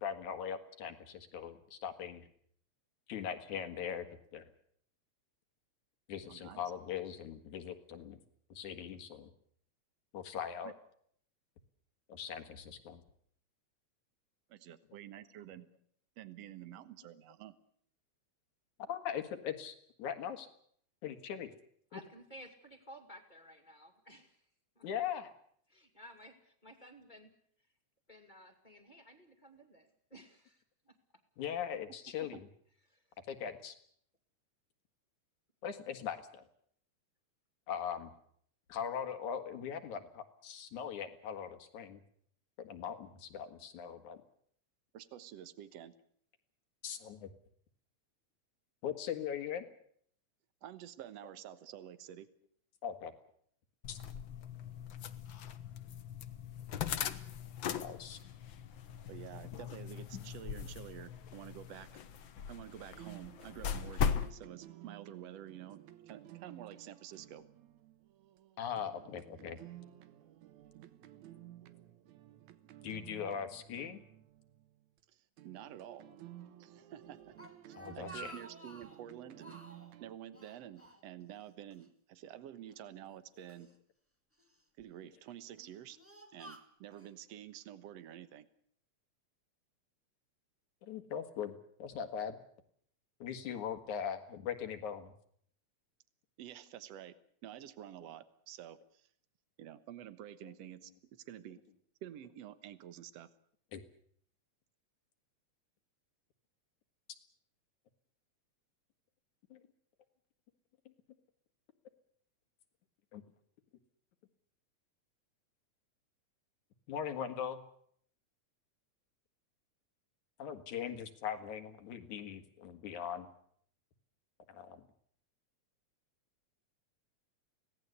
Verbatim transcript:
driving our way up to San Francisco, stopping a few nights here and there, just to visit oh, some nice. colleges and visit some cities, and we'll fly out of San Francisco. It's just way nicer than than being in the mountains right now, huh? Oh, it's it's right now it's pretty chilly. I was gonna say it's pretty cold back there right now. Yeah. Yeah, my my son's been been uh, saying, "Hey, I need to come visit." Yeah, it's chilly. I think it's well, it's, it's nice though. Um, Colorado. Well, we haven't gotten snow yet in Colorado Springs, but the mountains gotten snow. But we're supposed to this weekend. Um, what city are you in? I'm just about an hour south of Salt Lake City. Okay. Nice. But yeah, definitely as it gets chillier and chillier, I want to go back. I want to go back home. I grew up in Oregon, so it's milder weather, you know, kind of, kind of more like San Francisco. Ah, okay, okay. Do you do a lot of skiing? Not at all. Oh, I grew up near skiing in Portland. Never went then, and and now I've been in. I've lived in Utah now. It's been, good grief, twenty-six years, and never been skiing, snowboarding, or anything. That's good. That's not bad. At least you won't uh, break any bone. Yeah, that's right. No, I just run a lot, so you know, if I'm gonna break anything, it's it's gonna be it's gonna be you know ankles and stuff. Morning, Wendell. I know James is traveling. We'd be beyond. Um,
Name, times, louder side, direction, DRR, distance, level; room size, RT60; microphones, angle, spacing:
voice 1, 0.0-2.2 3.1-4.5 6.1-8.2 8.5-9.3 10.1-10.7 12.1-13.0 18.8-20.5 21.0-21.5 21.9-22.0 24.8-25.3 31.4-32.5 33.3-33.8 35.6-36.4 37.7-38.1 38.7-42.0 42.6-44.2 46.8-47.3 48.8-49.6 52.8-53.1 53.9-54.0 57.7-58.2 68.6-69.6 72.8-74.0 77.8-78.3 90.8-92.4 93.2-95.1 103.7-103.8 109.5-109.6 113.1-113.2 116.9-117.6 120.4-123.3 124.5-124.8, left 8 dB, 80° left, 8 dB, 3.3 m, -40 dB
voice 2, 6.3-6.6 10.6-10.7 14.5-15.7 16.2-17.5 44.9-45.9 50.6-52.3 59.1-61.9 62.5-67.4 75.1-76.1 76.6-77.4 77.7-79.6 80.0-83.7 84.8-86.0 86.3-88.5 96.4-97.1 97.4-99.1 99.6-101.6 102.0-103.3, right 11 dB, 65° right, 14 dB, 2.2 m, -49 dB
voice 3, 21.9-24.5 24.8-24.9 25.7-27.3 28.1-31.0 32.8-33.2, equal, 15° left, 4 dB, 2.3 m, -55 dB
sound 1, 53.8-64.3, left 7 dB, 55° left, 1.5 m, -40 dB
sound 2, 62.9-75.0 75.4-80.2, right 13 dB, 80° right, 2.5 m, -55 dB
Speech, 77.4-79.0 79.4-79.9 80.3-81.4 81.7-81.9 82.7-83.7 84.4-84.8 85.4-87.1, right 1 dB, 5° right, 1.2 m, -53 dB
25.0 x 17.5 x 8.2 m, 0.64 s
omnidirectional pair, 3.4 m